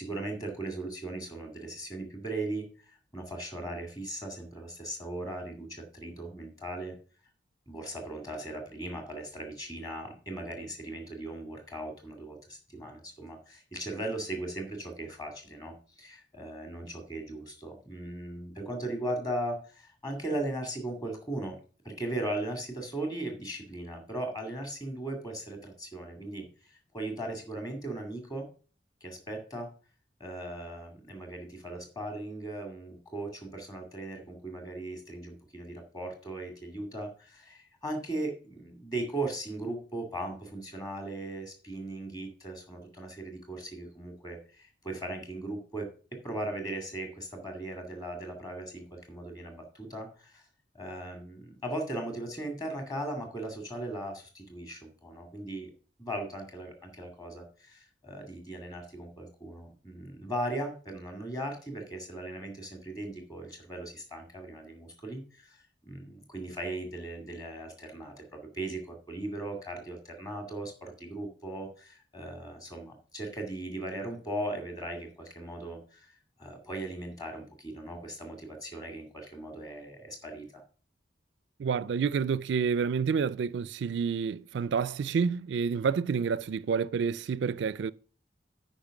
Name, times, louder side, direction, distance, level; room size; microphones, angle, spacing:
voice 1, 0.0-7.0 7.7-21.6 21.8-28.5 29.0-29.7 30.2-50.5 50.7-55.7 56.0-80.6, right 1 dB, 20° left, 2.2 m, -38 dB
voice 2, 81.6-87.9, right 6 dB, 75° right, 0.3 m, -29 dB
8.8 x 5.3 x 6.4 m
head